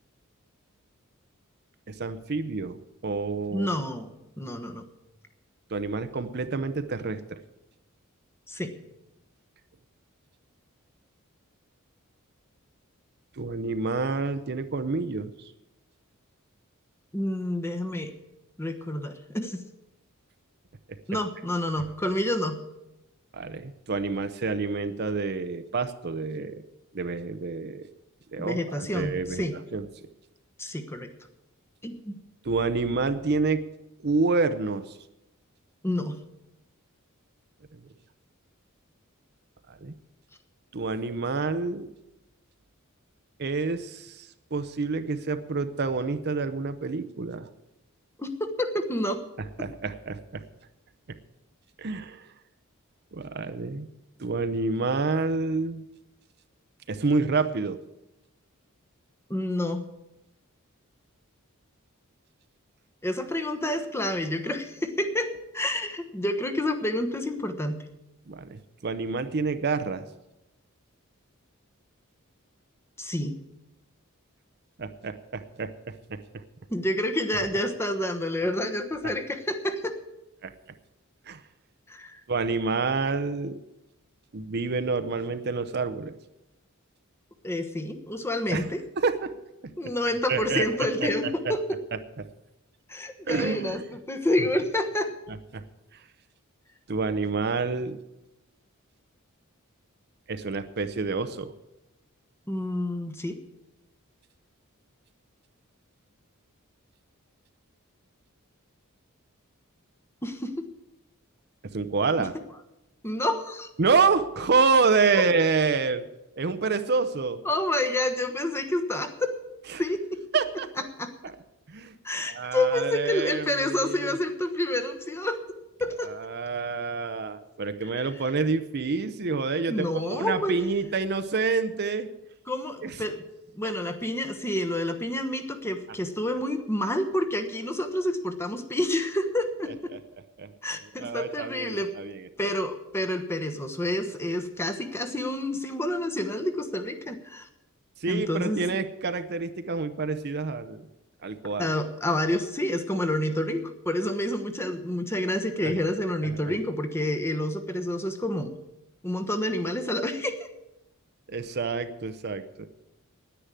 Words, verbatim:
¿Es anfibio o No, no, no, no. tu animal es completamente terrestre? Sí. ¿Tu animal tiene colmillos? Mm, déjame recordar. No, no, no, no. Colmillos no. Vale. ¿Tu animal se alimenta de pasto, de, de, ve- de, de hojas, de Vegetación, sí. vegetación? Sí. Sí, correcto. ¿Tu animal tiene cuernos? No, Vale. ¿Tu animal es posible que sea protagonista de alguna película? no, Vale. ¿Tu animal es muy rápido? no. Esa pregunta es clave. Yo creo que, yo creo que esa pregunta es importante. Vale. ¿Tu animal tiene garras? Sí. Yo creo que ya, ya estás dándole, ¿verdad? Ya estás cerca. ¿Tu animal vive normalmente en los árboles? Eh, sí, usualmente. Noventa por ciento del tiempo. Ya adivinaste, estoy segura. ¿Tu animal es una especie de oso? Mm, sí. ¿Es un koala? No. ¡No! ¡Joder! ¿Es un perezoso? Oh my God, yo pensé que estaba. Sí. Yo pensé que el, el perezoso iba a ser tu primera opción. Ah, pero es que me lo pones difícil, joder. Yo te pongo No, una pues, piñita inocente. ¿cómo? Pero, bueno, la piña, sí, lo de la piña admito que, que estuve muy mal porque aquí nosotros exportamos piña. No, Está está bien, está terrible. bien, está bien. Pero, pero el perezoso es, es casi, casi un símbolo nacional de Costa Rica. Sí, pero Entonces, tiene características muy parecidas al, al koala. a, a varios, sí, es como el ornitorrinco. Por eso me hizo mucha, mucha gracia que dijeras el ornitorrinco, porque el oso perezoso es como un montón de animales a la vez. Exacto, exacto.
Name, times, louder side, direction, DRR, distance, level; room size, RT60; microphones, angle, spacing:
voice 1, 1.9-3.7 5.7-7.4 13.4-15.5 23.3-26.6 26.9-27.9 28.3-29.4 29.7-29.9 32.4-33.6 34.0-35.0 37.7-37.8 39.7-39.9 40.7-41.9 43.4-47.5 49.6-50.4 51.8-52.3 53.1-53.9 54.2-55.8 56.9-57.8 68.3-70.0 74.8-76.2 80.4-80.5 81.3-81.4 82.3-83.6 84.3-86.1 88.5-88.7 89.0-89.3 89.8-89.9 90.3-91.5 92.2-92.3 93.3-93.8 95.5-95.6 96.9-98.0 100.3-101.5 111.6-112.3 113.8-116.0 116.4-117.4 119.7-119.8 120.3-120.7 121.2-121.3 121.7-121.9 122.2-124.2 126.0-132.1 132.8-133.0 139.9-140.0 140.4-142.5 148.0-150.9 151.2-151.7 155.6-155.7 161.3-162.7, right 4 dB, 50° right, 10 dB, 0.7 m, -28 dB
voice 2, 3.5-4.8 8.5-8.7 17.1-18.1 18.6-19.6 21.1-22.6 28.4-29.5 30.6-31.1 31.8-32.2 35.8-36.2 48.2-49.2 59.3-59.9 63.0-67.8 73.0-73.3 76.7-80.0 81.9-82.2 87.4-88.8 89.8-91.8 92.9-95.1 102.5-103.4 110.2-110.7 112.2-112.3 113.0-113.7 117.4-119.3 119.8-120.0 121.0-121.1 122.0-125.4 125.8-126.1 129.7-130.5 132.5-133.2 133.5-139.9 140.6-141.9 142.4-147.5 148.1-148.6 151.6-158.5 159.0-160.5, left 1 dB, 10° left, 6 dB, 1.1 m, -29 dB
10.0 x 9.8 x 9.0 m, 0.93 s
head